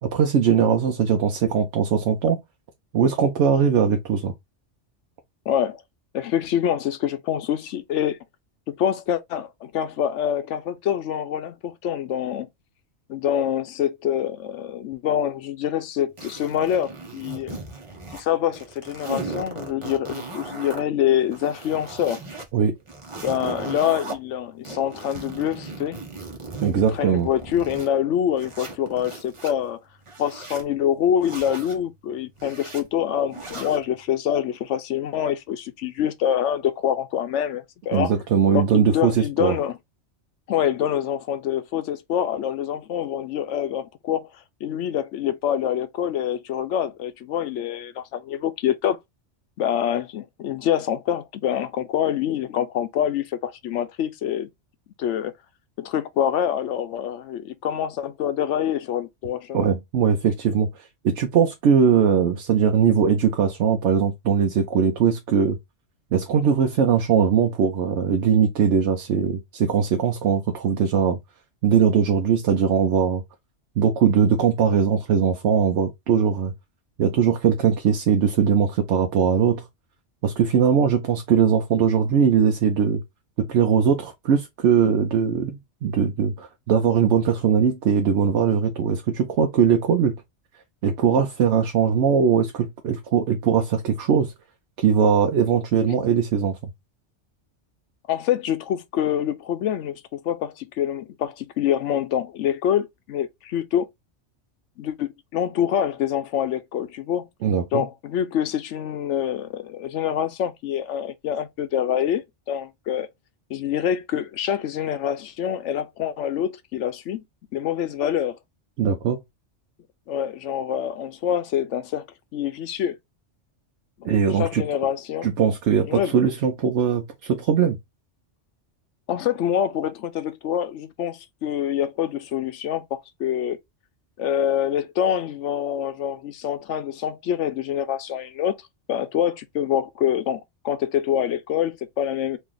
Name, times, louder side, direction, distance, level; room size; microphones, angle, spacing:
voice 1, 0.0-2.4 2.9-4.3 22.5-22.7 26.6-27.3 37.9-39.6 59.5-65.6 66.1-71.2 71.6-73.2 73.8-76.5 77.0-79.6 80.2-83.0 83.4-90.2 90.8-94.3 94.8-96.6 107.4-107.8 118.8-119.2 124.0-124.6 125.2-127.8, right 7 dB, 80° right, 0.9 m, -20 dB
voice 2, 5.5-5.8 6.1-8.2 8.7-12.5 13.1-17.6 18.1-22.2 23.2-26.0 26.7-29.8 30.2-38.1 38.5-39.8 40.5-44.3 44.6-49.0 49.6-54.5 55.0-55.3 55.8-59.7 98.1-103.9 104.8-107.3 107.7-113.1 113.5-117.2 117.5-118.4 120.1-122.1 122.3-123.0 124.0-124.1 124.4-125.3 125.8-126.1 129.1-133.6 134.2-138.5 138.9-142.4, left 10 dB, 80° left, 0.9 m, -25 dB
sound 1, 16.2-18.3 18.5-20.8 21.2-22.5 22.9-24.1 24.6-27.9 28.4-29.5 30.0-30.7 31.2-31.8 32.4-32.8 33.3-33.8, right 2 dB, 30° right, 0.8 m, -37 dB
3.1 x 2.6 x 3.8 m
omnidirectional pair, 1.2 m